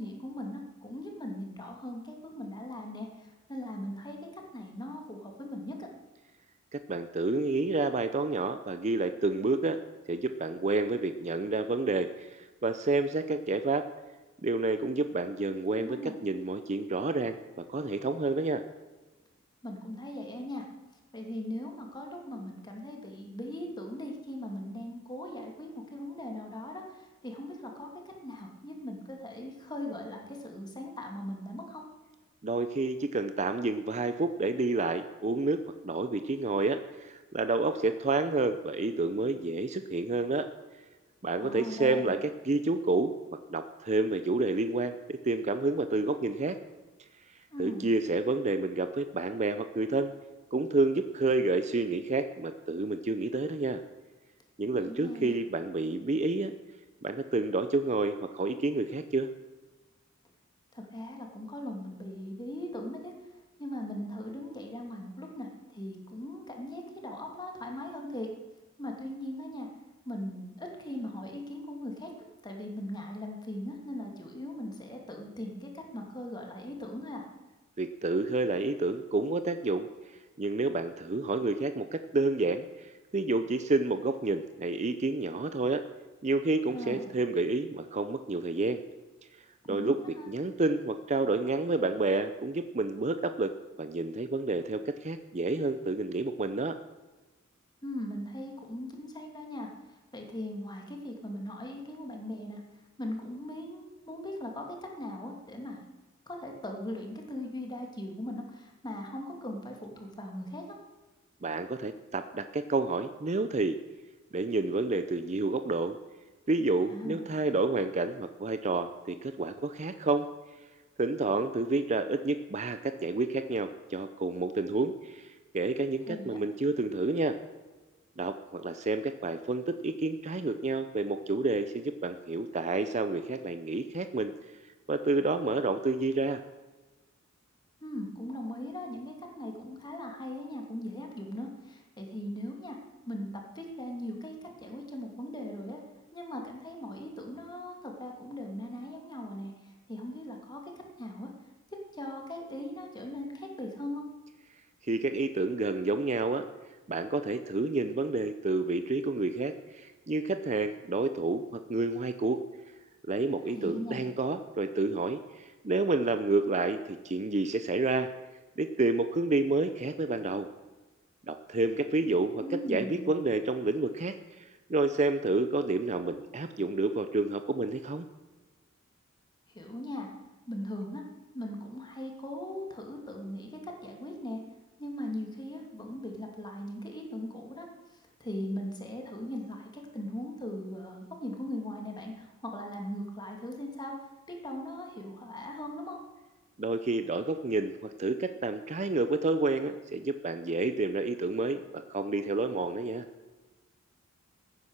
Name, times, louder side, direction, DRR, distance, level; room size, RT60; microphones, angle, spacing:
voice 1, 0.0-5.9 15.8-16.1 19.6-20.7 21.1-31.8 41.4-42.1 47.5-47.9 54.8-55.4 60.7-63.1 63.6-68.3 68.8-69.7 70.0-77.2 86.7-87.1 89.7-90.3 97.8-105.8 106.3-110.8 116.9-117.3 126.0-126.4 137.8-142.8 143.0-145.8 146.1-150.6 151.0-151.3 151.9-154.0 163.4-164.0 172.4-173.0 179.5-180.1 180.5-181.0 181.3-184.4 184.8-187.7 187.9-196.0, left 1 dB, 20° left, 2 dB, 2.4 m, -39 dB
voice 2, 6.7-9.8 10.1-13.8 14.4-17.4 17.7-18.6 32.4-40.4 41.2-43.1 43.5-46.6 47.6-50.1 50.5-53.8 54.6-56.5 57.0-59.3 77.8-79.9 80.4-85.8 86.2-88.8 89.7-90.0 90.3-93.5 93.8-96.7 111.4-113.8 114.3-116.0 116.5-120.3 121.0-125.3 125.5-127.4 128.2-134.3 134.9-136.4 154.8-156.4 156.9-162.4 163.1-168.1 168.6-170.5 171.3-174.1 174.7-178.1 196.6-203.0, right 3 dB, 35° right, 10 dB, 0.6 m, -29 dB
15.0 x 9.9 x 6.5 m, 1.2 s
head